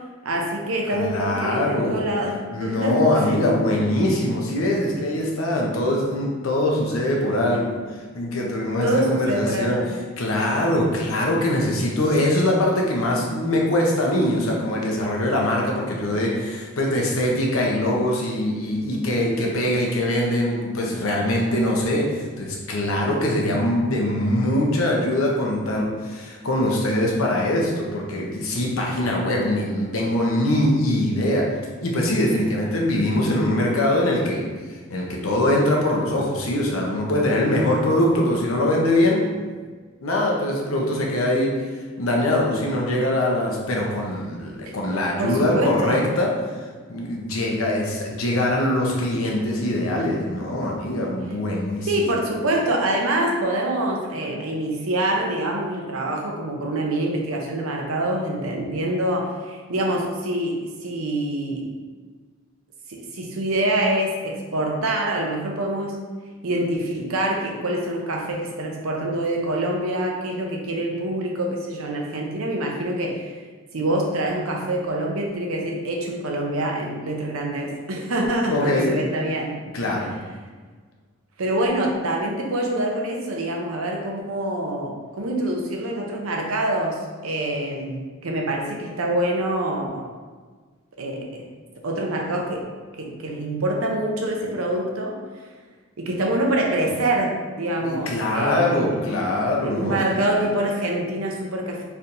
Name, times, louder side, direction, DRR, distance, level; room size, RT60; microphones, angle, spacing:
voice 1, 0.2-3.0 8.8-9.9 45.2-46.1 51.9-61.7 62.9-66.0 66.4-73.3 73.7-79.6 81.4-90.1 91.0-91.5 91.8-92.7 93.0-95.2 96.0-99.0 99.6-101.8, right 1 dB, 85° right, 0 dB, 0.7 m, -25 dB
voice 2, 0.9-2.0 2.5-7.7 8.1-9.8 10.2-31.5 31.8-34.5 34.9-39.6 40.0-41.6 42.0-46.3 46.9-51.9 78.5-79.0 79.7-80.2 97.8-100.0, left 1 dB, 85° left, -1 dB, 0.8 m, -22 dB
4.3 x 3.4 x 2.6 m, 1.4 s
head